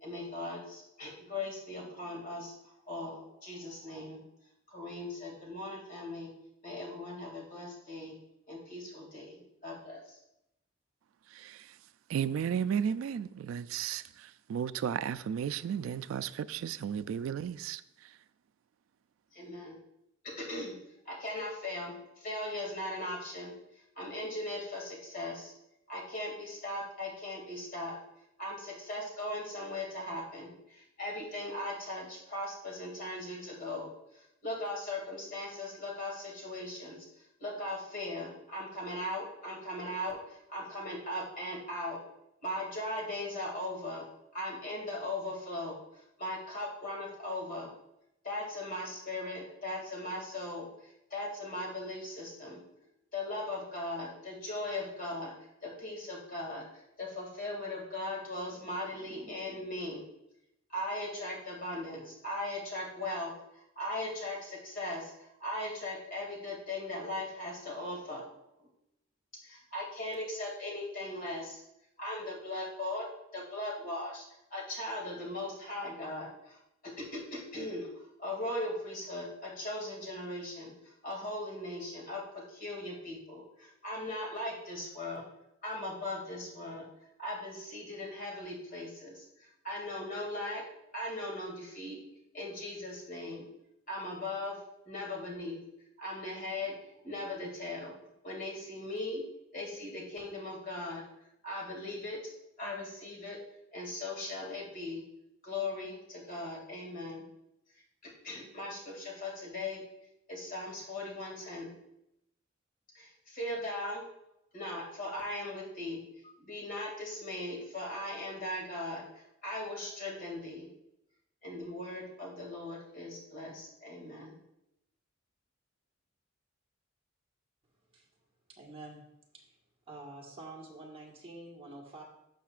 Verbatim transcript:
and may God's grace be upon us all. In Jesus' name. Kareem said, good morning, family. May everyone have a blessed day and peaceful day. God bless. Amen, amen, amen. Let's move to our affirmation and then to our scriptures, and we'll be released. Amen. I cannot fail. Failure is not an option. I'm engineered for success. I can't be stopped. I can't be stopped. I'm success going somewhere to happen. Everything I touch prospers and turns into gold. Look out circumstances, look out situations, look out fear. I'm coming out, I'm coming out, I'm coming up and out. My dry days are over. I'm in the overflow. My cup runneth over. That's in my spirit, that's in my soul, that's in my belief system. The love of God, the joy of God, the peace of God, the fulfillment of God dwells mightily in me. I attract abundance, I attract wealth, I attract success, I attract every good thing that life has to offer. I can't accept anything less. I'm the blood bought, the blood washed, a child of the Most High God. A royal priesthood, a chosen generation, a holy nation, a peculiar people. I'm not like this world. I'm above this world. I've been seated in heavenly places. I know no lack. I know no defeat. In Jesus' name, I'm above, never beneath. I'm the head, never the tail. When they see me, they see the kingdom of God. I believe it, I receive it, and so shall it be. Glory to God. Amen. My scripture for today is Psalms forty-one ten. Fear thou not, for I am with thee. Be not dismayed, for I am thy God. I will strengthen thee. And the word of the Lord is blessed. Amen. Amen. Uh, Psalms one nineteen, one oh five.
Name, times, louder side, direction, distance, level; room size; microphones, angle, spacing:
voice 1, 0.0-4.2 4.7-6.3 6.6-8.2 8.5-10.2 19.3-19.8 20.2-20.8 21.0-23.5 24.0-25.5 25.9-28.0 28.4-42.0 42.4-44.0 44.3-47.7 48.2-52.6 53.1-55.3 55.6-60.0 60.7-68.3 68.6-68.7 69.4-71.6 72.0-73.1 73.3-74.2 74.5-76.6 76.8-85.2 85.6-86.8 87.2-90.6 90.9-92.0 92.3-93.5 93.9-94.6 94.8-95.6 96.0-96.8 97.0-97.9 98.2-99.2 99.5-101.0 101.4-102.2 102.6-103.4 103.7-105.0 105.4-107.2 108.2-109.8 110.3-111.7 112.9-114.0 114.5-120.7 121.4-124.3, left 1 dB, 45° left, 2.3 m, -39 dB
voice 2, 11.3-11.8 12.1-18.1, right 8 dB, 85° right, 0.3 m, -34 dB
voice 3, 128.5-129.0 129.3-129.4 129.9-132.0, right 2 dB, 30° right, 1.5 m, -47 dB
11.5 x 6.7 x 2.4 m
head